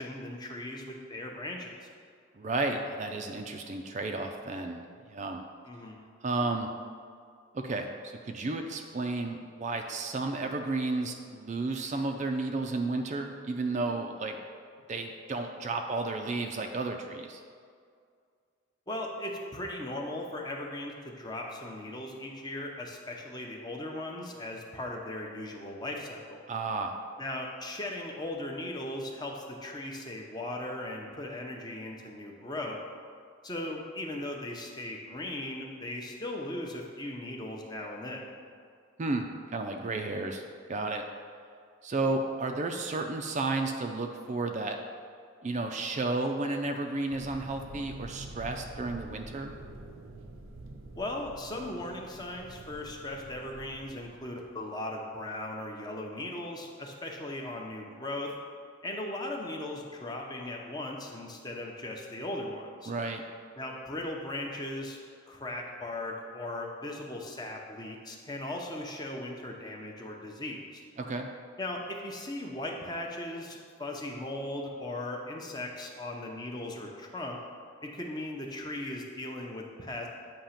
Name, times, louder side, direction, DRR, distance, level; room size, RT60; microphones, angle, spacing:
voice 1, 0.0-1.7 5.6-6.0 18.9-26.5 27.2-32.8 33.4-38.3 51.0-58.3 58.8-62.9 63.6-65.0 65.3-70.8 71.6-77.4 77.8-80.1, left 1 dB, 20° left, 0 dB, 0.7 m, -38 dB
voice 2, 2.4-5.4 6.2-6.7 7.5-14.4 14.9-17.4 26.5-26.9 39.0-39.3 39.5-40.4 40.7-41.0 41.8-44.8 45.4-49.5 62.9-63.2 71.0-71.3, right 3 dB, 35° right, 4 dB, 0.4 m, -32 dB
sound 1, 47.1-54.6, right 2 dB, 85° right, 0.7 m, -47 dB
8.8 x 2.9 x 5.7 m, 2.2 s
head